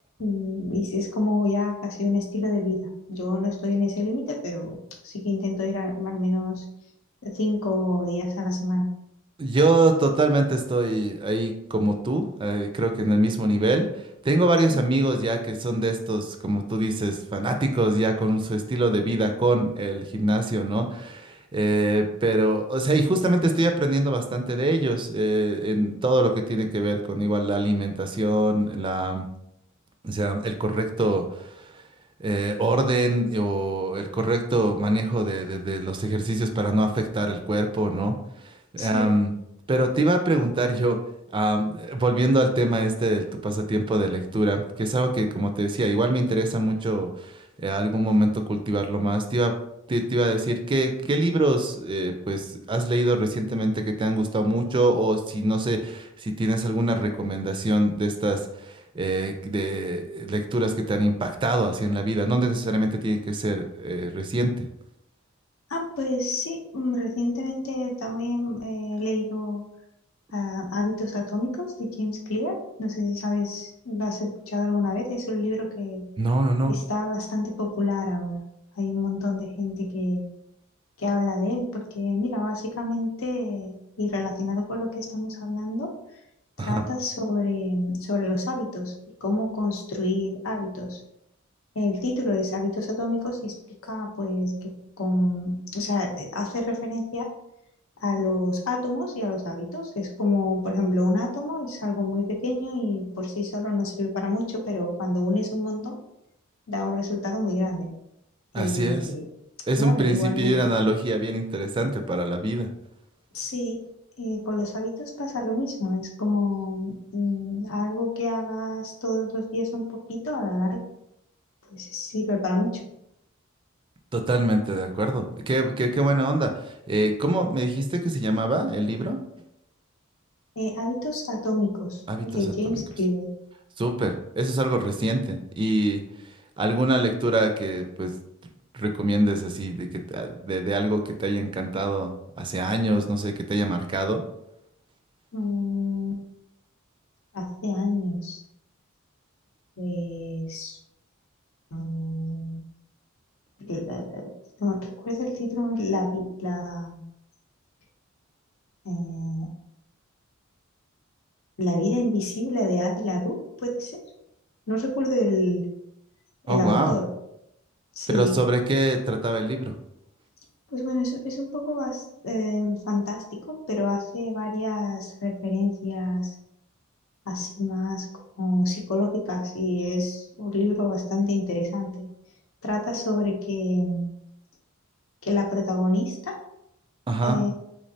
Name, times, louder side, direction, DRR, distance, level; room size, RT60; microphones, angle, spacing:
voice 1, 0.2-4.8 5.0-6.7 7.2-8.9 14.7-14.8 38.8-39.2 65.7-69.6 70.3-76.1 76.7-78.4 78.7-80.2 81.0-85.9 86.6-88.9 89.2-91.0 91.7-93.5 93.8-97.3 98.0-106.0 106.7-107.9 108.6-109.2 109.8-110.7 113.3-113.8 114.2-120.8 121.7-122.8 130.6-133.3 145.3-146.2 147.3-148.4 149.8-150.8 151.7-152.6 153.6-154.3 154.6-157.0 158.8-159.5 161.6-164.0 164.7-165.7 166.5-167.1 168.0-168.4 170.7-176.3 177.3-178.1 178.4-182.1 182.6-184.1 185.2-186.4 187.2-187.5, left 2 dB, 85° left, 1 dB, 0.7 m, -27 dB
voice 2, 9.4-13.9 14.2-29.2 30.0-31.7 32.2-38.2 38.7-39.3 39.7-41.0 41.3-49.5 49.9-64.7 76.2-76.8 86.6-86.8 108.5-109.1 109.7-112.7 124.1-129.2 132.1-132.8 133.8-136.0 136.6-138.1 138.7-142.1 142.4-144.2 166.5-167.0 168.1-169.7 187.1-187.4, right 1 dB, 25° right, 6 dB, 0.4 m, -24 dB
3.5 x 3.1 x 2.7 m, 0.80 s
head